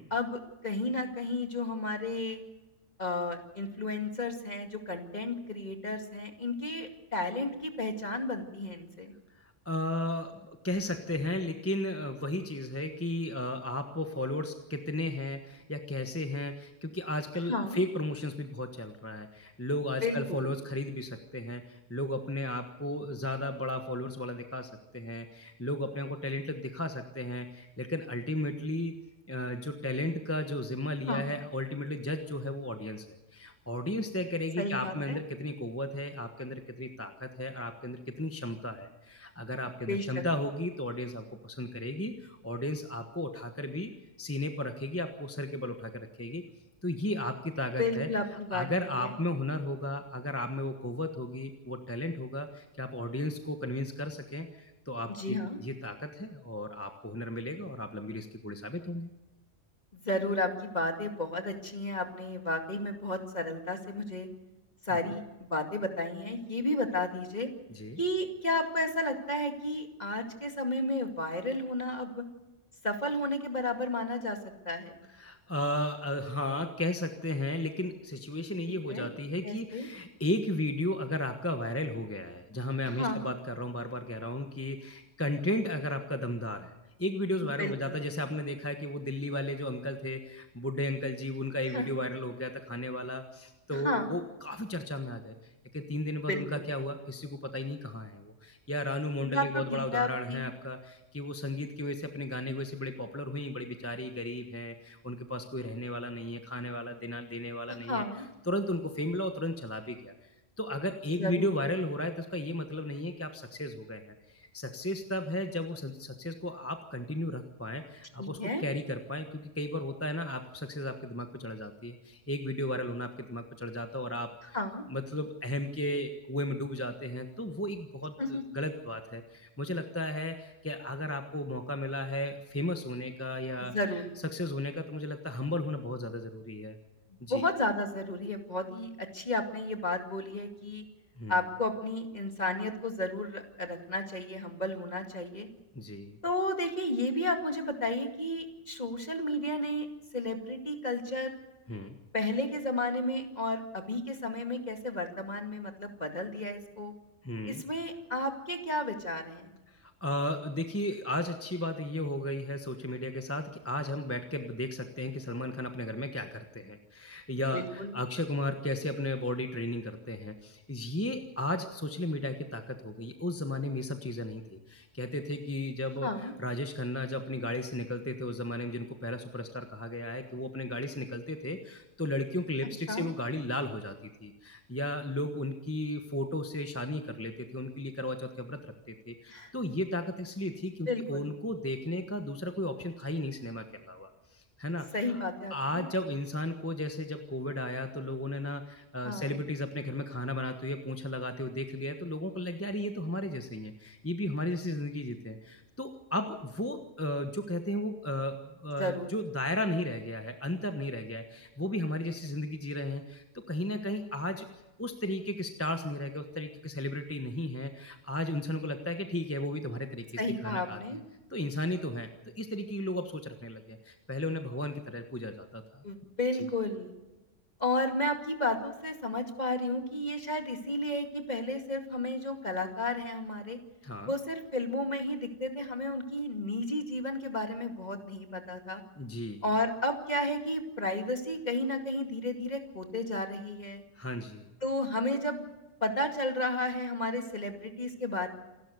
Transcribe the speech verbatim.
अब कहीं न कहीं जो हमारे अ, इन्फ्लुएंसर्स हैं, जो कंटेंट क्रिएटर्स हैं, इनके टैलेंट की पहचान बनती है इनसे। अ, कह सकते हैं लेकिन अ, वही चीज़ है कि अ, आप फॉलोअर्स कितने हैं या कैसे हैं क्योंकि आजकल हाँ, फेक प्रमोशंस भी बहुत चल रहा है। लोग आजकल बिल्कुल। फॉलोअर्स खरीद भी सकते हैं, लोग अपने आप को ज़्यादा बड़ा फॉलोअर्स वाला दिखा सकते हैं, लोग अपने आप को टैलेंटेड दिखा सकते हैं, लेकिन अल्टीमेटली अ, जो टैलेंट का जो ज़िम्मा लिया हाँ, है, अल्टीमेटली जज जो है वो ऑडियंस है। ऑडियंस तय करेगी कि सही आप में बात है। अंदर कितनी कुव्वत है, आपके अंदर कितनी ताकत है और आपके अंदर कितनी क्षमता है। अगर आपके अंदर बेशक, क्षमता होगी तो ऑडियंस आपको पसंद करेगी, ऑडियंस आपको उठाकर भी सीने पर रखेगी, आपको सर के बल उठा के रखेगी। तो ये आपकी ताकत है। बिल्कुल आपने बात अगर सही है। आप में हुनर होगा, अगर आप में वो कुव्वत होगी, वो टैलेंट होगा कि आप ऑडियंस को कन्विंस कर सकें, तो जी आपकी हाँ, ये ताकत है और आपको हुनर मिलेगा और आप लंबी रेस के घोड़े साबित होंगे। ज़रूर आपकी बातें बहुत अच्छी हैं, आपने वाक़ई में बहुत सरलता से मुझे सारी जी, बातें बताई हैं। ये भी बता दीजिए जी। कि क्या आपको ऐसा लगता है कि आज के समय में वायरल होना अब सफल होने के बराबर माना जा सकता है? अ अ, हाँ, कह सकते हैं, लेकिन सिचुएशन ये ठीक हो है, जाती है कि कैसे? एक वीडियो अगर आपका वायरल हो गया है, जहाँ मैं हमेशा हाँ, बात कर रहा हूँ, बार-बार कह रहा हूँ कि कंटेंट अगर आपका दमदार है, एक वीडियोज़ वायरल हो जाता बिल्कुल। है, जैसे आपने देखा है कि वो दिल्ली वाले जो अंकल थे, बूढ़े अंकल जी, उनका एक वीडियो वायरल हो गया था खाने वाला, तो हाँ, वो काफ़ी चर्चा में आ गए। लेकिन तीन दिन बाद उनका बिल्कुल। क्या हुआ, किसी को पता ही नहीं कहाँ है वो। या रानू मंडल एक बहुत स्वाभाविक बड़ा है उदाहरण है आपकी आपका कि वो संगीत की वजह से, अपने गाने की वजह से बड़ी पॉपुलर हुई, बड़ी बेचारी गरीब हैं, उनके पास कोई रहने वाला नहीं है, खाने वाला, देना देने वाला नहीं है। हाँ, तुरंत उनको फ़ेम मिला और तुरंत चला भी गया। तो अगर एक वीडियो ज़रूर। वायरल हो रहा है तो उसका ये मतलब नहीं है कि आप सक्सेस हो गए हैं। सक्सेस तब है जब वो स सक्सेस को आप कंटिन्यू रख पाएँ, आप ठीक उसको है, कैरी कर पाएँ, क्योंकि कई बार होता है ना, आप सक्सेस आपके दिमाग पे चढ़ जाती है। एक वीडियो वायरल होना आपके दिमाग पे चढ़ जाता है और आप हाँ। मतलब अहम के कुएँ में डूब जाते हैं, तो वो एक बहुत गलत बात है। मुझे लगता है कि अगर आपको मौका मिला है फ़ेमस होने का या ज़रूर, सक्सेस होने का, तो मुझे लगता है हम्बल होना बहुत ज़्यादा ज़रूरी है। जी। बहुत ज़्यादा ज़रूरी है, बहुत ही अच्छी आपने ये बात बोली है कि हुँ। आपको अपनी इंसानियत को ज़रूर रखना चाहिए, हम्बल होना चाहिए। जी। तो देखिए, ये भी आप मुझे बताइए कि सोशल मीडिया ने सेलिब्रिटी कल्चर हुँ। पहले के ज़माने में और अभी के समय में कैसे वर्तमान में मतलब बदल दिया है इसको, हुँ। इसमें आपके क्या विचार हैं? अ, देखिए, आज अच्छी बात ये हो गई है सोशल मीडिया के साथ कि आज हम बैठ के ब देख सकते हैं कि सलमान खान अपने घर में क्या करते हैं या बिल्कुल, अक्षय कुमार कैसे अपने बॉडी ट्रेनिंग करते हैं। ये आज सोशल मीडिया की ताकत हो गई है, उस ज़माने में ये सब चीज़ें नहीं थी। कहते थे कि जब हाँ, राजेश खन्ना जब अपनी गाड़ी से निकलते थे उस ज़माने में, जिनको पहला सुपरस्टार कहा गया है, कि वो अपने गाड़ी से निकलते थे, तो लड़कियों की लिपस्टिक अच्छा, से वो गाड़ी लाल हो जाती थी या लोग उनकी फ़ोटो से शादी कर लेते थे, उनके लिए करवा चौथ का व्रत रखते थे। तो ये ताकत इसलिए थी क्योंकि बिल्कुल, उनको देखने का दूसरा कोई ऑप्शन था ही नहीं सिनेमा के अलावा, है ना? सही बात है आपकी। आज जब इंसान को, जैसे जब कोविड आया तो लोगों ने ना अ, हाँ, सेलिब्रिटीज़ अपने घर में खाना बनाते हुए, पोंछा लगाते हुए देख लिया, तो लोगों को लग गया अरे ये तो हमारे जैसे ही हैं, ये भी हमारी जैसी ज़िंदगी जीते हैं। तो अब वो अ, जो कहते हैं वो अ अ, ज़रूर, जो दायरा नहीं रह गया है, अंतर नहीं रह गया है, वो भी हमारी जैसी ज़िंदगी जी रहे हैं। तो कहीं न कहीं आज उस तरीके के स्टार्स नहीं रह गए, उस तरीके के सेलिब्रिटी नहीं हैं। आज इंसानों को लगता है कि ठीक है, वो भी तुम्हारे तरीके से ही सही खाना कहा खाते आपने। हैं, तो इंसान ही तो हैं। तो इस तरीके के लोग अब सोच रखने लगे हैं। पहले उन्हें भगवान की तरह पूजा जाता था। जी। बिल्कुल। और मैं आपकी बातों से समझ पा रही हूँ कि ये शायद इसीलिए है कि पहले सिर्फ़ हमें जो कलाकार हैं हमारे, हाँ। वो सिर्फ़ फ़िल्मों में ही दिखते थे, हमें उनकी निजी जीवन के बारे में बहुत नहीं पता था। जी। और अब क्या है कि प्राइवेसी कहीं न कहीं धीरे-धीरे खोते जा रही है। हाँ जी। तो हमें जब पता चल रहा है हमारे सेलिब्रिटीज़ के बारे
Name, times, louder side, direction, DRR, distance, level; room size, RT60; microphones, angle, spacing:
voice 1, 0.1-2.4 3.0-9.1 17.5-17.8 20.0-20.4 31.1-31.3 34.6-35.2 39.9-40.2 47.8-48.7 49.0-49.1 55.1-55.6 60.0-64.3 64.9-67.5 68.0-72.2 72.8-74.4 74.7-75.0 78.9-79.1 79.4-79.9 82.8-83.3 87.6-88.0 91.7-91.9 93.7-94.2 96.3-96.6 99.2-100.4 107.9-108.2 111.2-111.5 118.2-118.6 124.5-124.8 128.2-128.4 133.6-134.0 137.3-140.8 141.3-145.5 146.2-149.9 150.1-151.4 152.1-156.9 157.5-159.5 167.5-168.0 176.0-176.3 182.9-183.1 189.3-189.5 190.9-191.3 194.9-195.9 199.0-199.4 208.8-209.1 220.2-221.0 225.8-226.9 227.6-233.6 234.1-238.8 239.4-243.8 244.6-245.5 245.8-248.3, left 1 dB, 35° left, 4 dB, 2.4 m, -32 dB
voice 2, 9.4-28.9 29.3-33.1 33.3-43.9 44.2-46.4 46.8-48.1 48.5-59.1 67.7-68.0 75.2-86.7 87.0-108.0 108.5-110.1 110.6-124.6 124.9-134.0 134.3-136.8 137.2-137.4 141.2-141.4 145.7-146.2 151.7-152.0 157.2-157.6 159.7-195.2 195.5-214.5 214.8-220.8 221.3-225.8 226.4-226.5 233.8-234.1 239.0-239.4 244.0-244.5, left 1 dB, 10° left, 6 dB, 1.2 m, -35 dB
28.0 x 12.5 x 8.0 m, 1.1 s
omnidirectional pair, 1.3 m